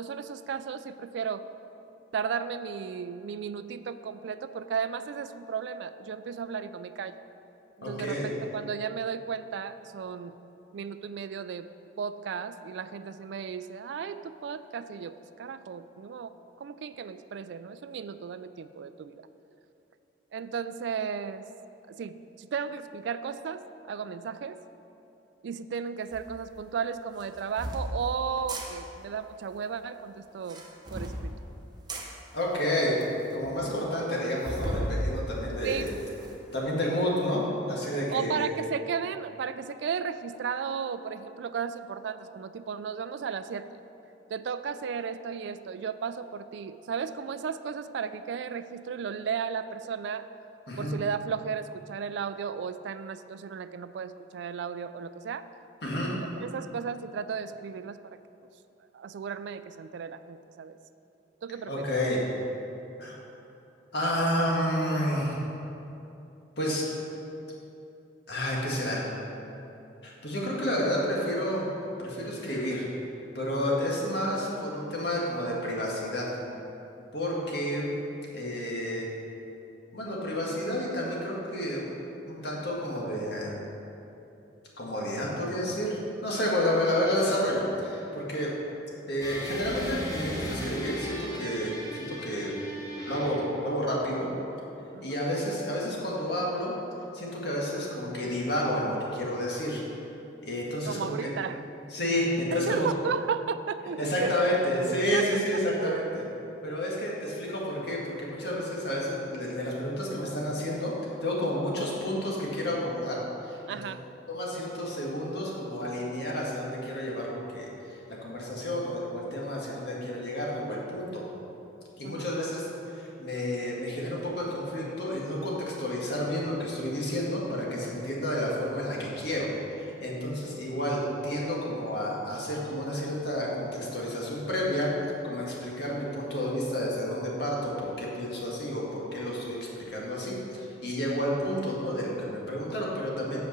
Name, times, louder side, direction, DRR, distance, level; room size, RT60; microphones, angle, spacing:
voice 1, 0.0-1.5 2.1-7.1 7.8-10.4 10.7-11.7 12.0-16.3 16.6-19.2 20.3-21.5 21.9-24.6 25.4-30.6 30.9-31.3 33.6-33.9 35.6-35.9 38.1-43.7 44.3-50.3 50.8-55.5 56.2-58.2 58.9-60.8 61.4-61.9 86.5-86.6 94.9-95.2 100.9-101.6 102.5-104.6 105.1-105.2 105.8-106.0 110.2-110.3 113.7-114.0 122.0-122.3, right 6 dB, 70° right, 12 dB, 0.3 m, -34 dB
voice 2, 7.8-8.3 32.3-33.0 33.3-35.9 36.5-38.5 50.7-50.9 55.8-56.2 61.7-62.2 63.0-63.2 63.9-65.4 66.6-66.9 68.3-69.0 70.0-71.7 72.0-72.8 73.3-76.3 77.1-77.9 78.3-79.1 79.9-81.9 82.3-83.5 84.8-88.5 89.1-92.5 93.1-94.3 95.0-96.8 97.1-99.8 100.4-101.3 101.9-102.9 104.0-106.2 106.6-113.8 114.3-121.2 122.0-134.9 135.2-143.4, equal, 60° left, -3 dB, 1.7 m, -30 dB
sound 1, 26.1-26.2 27.1-27.8 28.4-28.7 30.3-31.2 31.9-32.1 32.7-32.8 33.0-33.1 33.4-33.5 34.4-34.9 35.4-36.3, right 1 dB, 25° right, 0.8 m, -35 dB
sound 2, 89.2-93.7, equal, 20° left, 1.1 m, -38 dB
8.0 x 5.0 x 6.7 m, 2.9 s
head